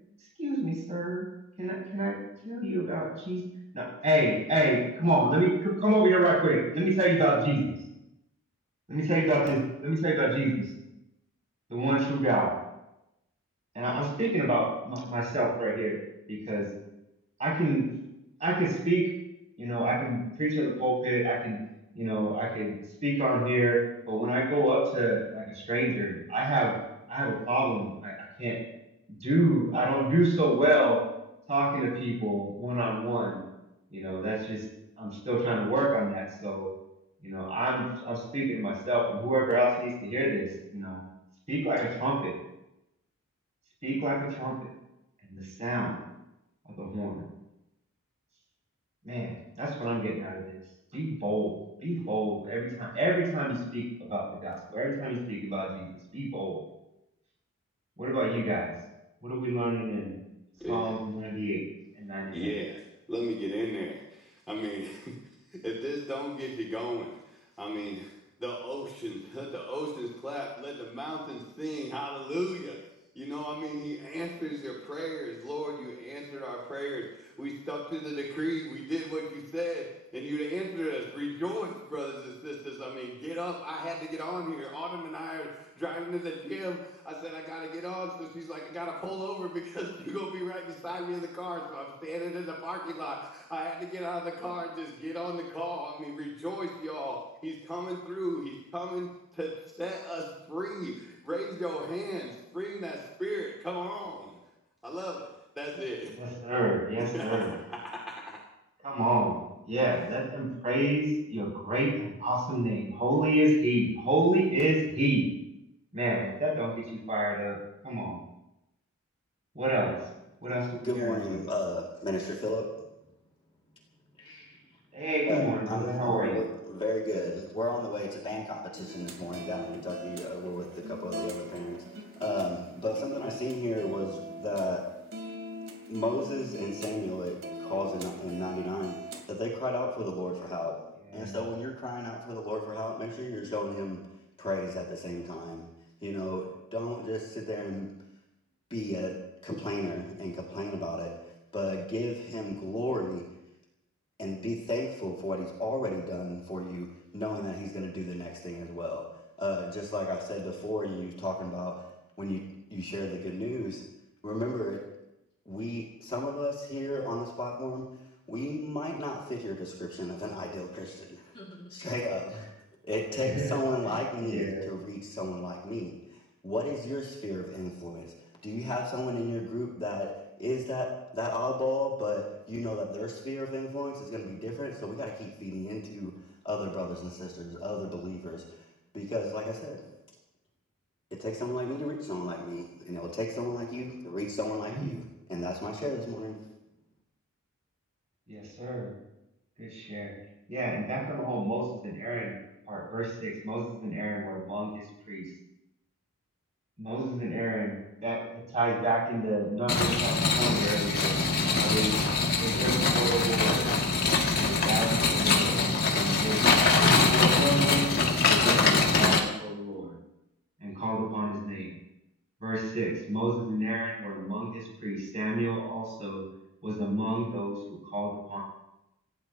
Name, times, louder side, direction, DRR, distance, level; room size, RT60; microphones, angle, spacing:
voice 1, 0.4-1.3 1.6-2.2 2.4-3.4 3.7-7.7 8.9-10.7 11.7-12.6 13.7-16.0 16.3-16.7 17.4-17.9 18.4-19.1 19.6-21.6 21.9-26.8 27.1-28.6 29.1-31.1 31.5-33.4 33.9-34.7 35.0-36.7 37.2-41.0 41.5-42.4 43.8-44.7 45.2-46.0 46.8-47.2 49.0-50.6 50.9-56.6 58.0-58.7 59.2-60.2 60.7-61.6 62.0-62.5 106.2-107.5 108.8-115.3 115.9-117.6 117.8-118.2 119.6-120.1 120.4-121.2 124.9-126.4 141.1-141.4 173.2-173.6 174.2-174.7 194.7-194.9 198.3-198.9 199.6-200.2 200.5-202.4 202.7-205.3 206.8-211.1 211.5-212.0 212.4-213.7 214.3-215.7 215.9-216.4 216.9-217.9 218.2-220.0 220.6-221.8 222.4-226.3 226.6-228.4, right 1 dB, 30° right, -4 dB, 6.9 m, -29 dB
voice 2, 60.6-61.0 62.3-65.2 65.5-68.1 68.4-72.8 73.1-79.9 80.1-97.2 97.4-104.4 104.8-106.1 107.1-108.0 108.3-108.4, equal, ahead, -4 dB, 2.4 m, -36 dB
voice 3, 120.8-122.7 124.2-124.6 125.3-131.8 132.2-134.8 135.9-139.0 139.3-144.0 144.4-145.7 146.0-147.9 148.7-149.2 149.4-151.1 151.5-153.2 154.2-156.9 157.1-159.1 159.4-161.9 162.2-162.4 162.7-163.8 164.2-164.8 165.5-167.8 168.3-172.5 172.8-178.1 178.4-180.1 180.4-180.9 181.1-186.1 186.4-188.6 188.9-189.8 191.1-196.4, left 1 dB, 25° left, -2 dB, 2.4 m, -34 dB
sound 1, 128.7-139.3, equal, 60° right, 3.0 m, -42 dB
sound 2, 209.7-219.2, left 3 dB, 45° left, 2.3 m, -24 dB
27.5 x 17.0 x 3.0 m, 0.88 s
head